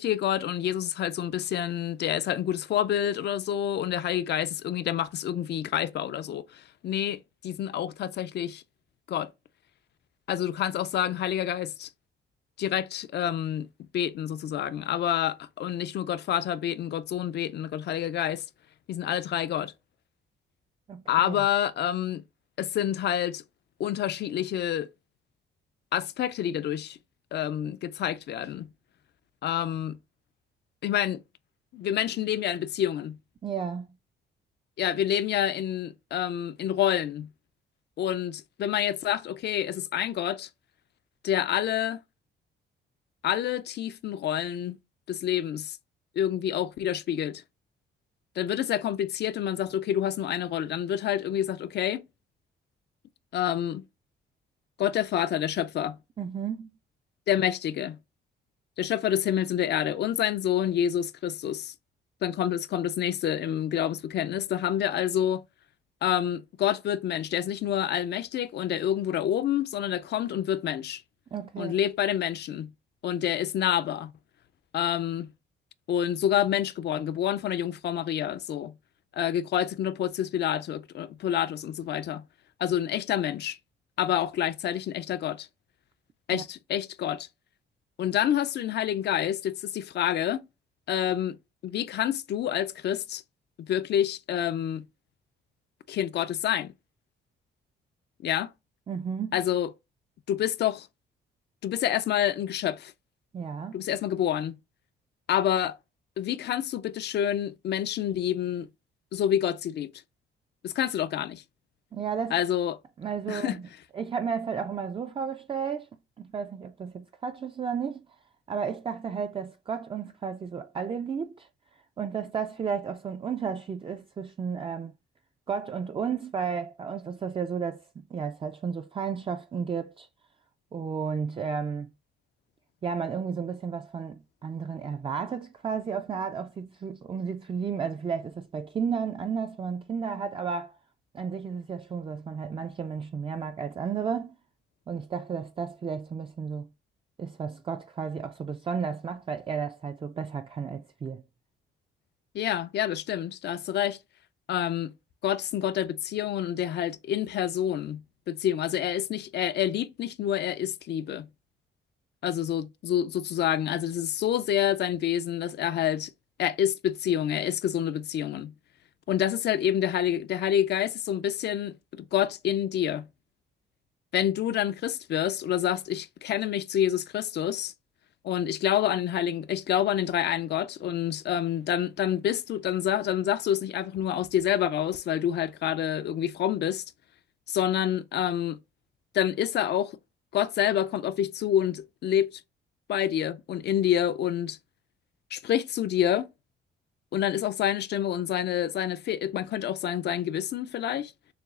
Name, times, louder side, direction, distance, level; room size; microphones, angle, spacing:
voice 1, 0.0-8.6 9.1-9.3 10.3-11.9 12.6-13.7 13.9-18.4 18.9-19.7 21.1-22.2 22.6-23.4 23.8-24.9 25.9-27.0 27.3-28.7 29.4-30.0 30.8-31.2 31.7-33.2 34.8-37.3 38.0-40.5 41.2-42.0 43.2-44.8 45.1-45.8 46.2-47.4 48.4-52.1 53.3-53.8 54.8-56.0 57.3-58.0 58.8-61.7 62.2-65.4 66.0-71.0 71.6-72.7 73.0-74.1 74.7-75.3 75.9-78.7 79.1-82.2 82.6-83.6 84.0-85.5 86.3-87.3 88.0-90.5 90.9-91.4 91.6-93.2 93.6-94.9 95.9-96.7 98.2-98.5 99.3-99.7 100.3-100.9 101.6-102.9 103.7-104.6 105.3-105.8 106.2-108.7 109.1-109.9 110.6-111.4 112.3-112.8 113.3-113.6 152.3-154.0 154.5-154.9 155.2-158.0 158.3-161.3 162.2-166.1 166.4-168.5 169.1-173.1 174.1-177.7 178.2-186.8 187.5-188.6 189.1-190.0 190.3-192.4 192.9-194.6 195.3-196.3 197.1-201.1, left 10 dB, 60° left, 0.4 m, -28 dB
voice 2, 20.9-21.4 33.4-33.9 56.2-56.7 71.3-71.7 86.3-86.4 98.9-99.4 103.3-103.8 111.9-112.3 113.0-113.7 113.9-115.9 116.2-118.1 118.5-121.5 122.0-124.9 125.5-130.1 130.7-131.9 132.8-140.8 141.1-144.4 144.9-146.7 147.2-151.2, right 6 dB, 25° right, 0.4 m, -33 dB
6.7 x 2.3 x 2.4 m
cardioid pair, 90°, 20 cm